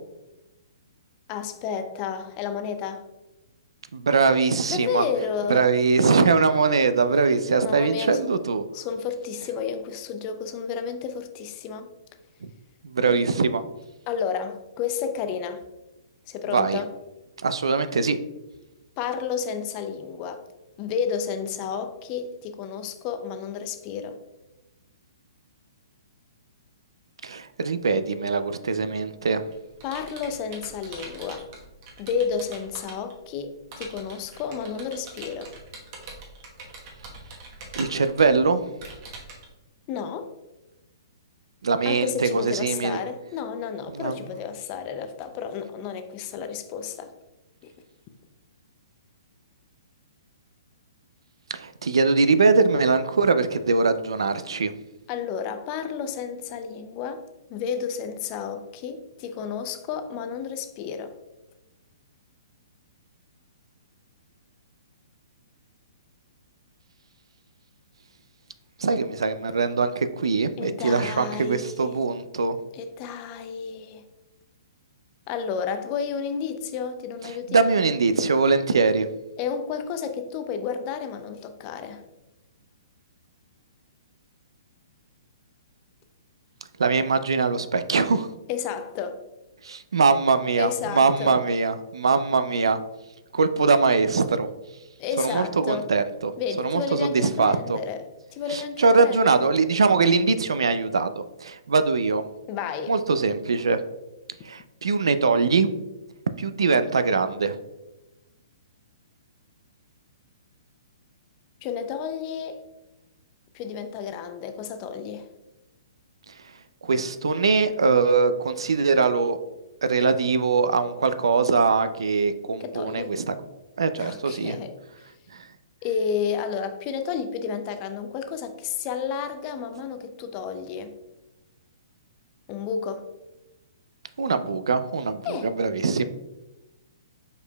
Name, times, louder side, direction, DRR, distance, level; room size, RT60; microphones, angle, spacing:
voice 1, 1.3-3.0 4.7-5.7 7.6-8.3 8.7-11.9 14.1-15.6 16.3-16.9 19.0-20.4 20.8-24.2 29.8-31.5 32.0-35.5 39.9-40.3 41.8-47.1 47.6-47.7 55.1-57.2 57.5-61.1 70.6-72.0 72.7-74.0 75.3-77.8 79.4-82.0 88.5-89.2 90.6-91.4 95.0-95.9 96.4-98.0 98.3-99.5 102.5-102.9 111.6-112.6 113.5-115.3 122.6-123.2 124.0-124.7 125.8-130.9 132.5-133.1 135.2-135.5, left 6 dB, 30° left, 8 dB, 0.4 m, -31 dB
voice 2, 3.9-5.0 5.5-8.6 12.8-13.6 16.5-16.8 17.4-18.2 27.2-29.4 37.7-38.6 41.6-43.0 43.9-44.2 51.5-54.7 68.8-72.6 77.5-79.1 86.8-88.3 89.6-92.8 93.3-94.5 95.2-96.3 96.6-97.8 98.5-102.2 102.9-103.8 104.4-105.7 106.4-107.6 116.8-119.4 119.8-123.3 123.8-124.6 134.2-136.0, right 4 dB, 90° right, 11 dB, 0.4 m, -22 dB
Computer keyboard, 29.1-33.1 33.7-39.5, right 3 dB, 40° right, 1.1 m, -43 dB
4.9 x 4.4 x 2.2 m, 1.0 s
hypercardioid pair, 140°, 3 cm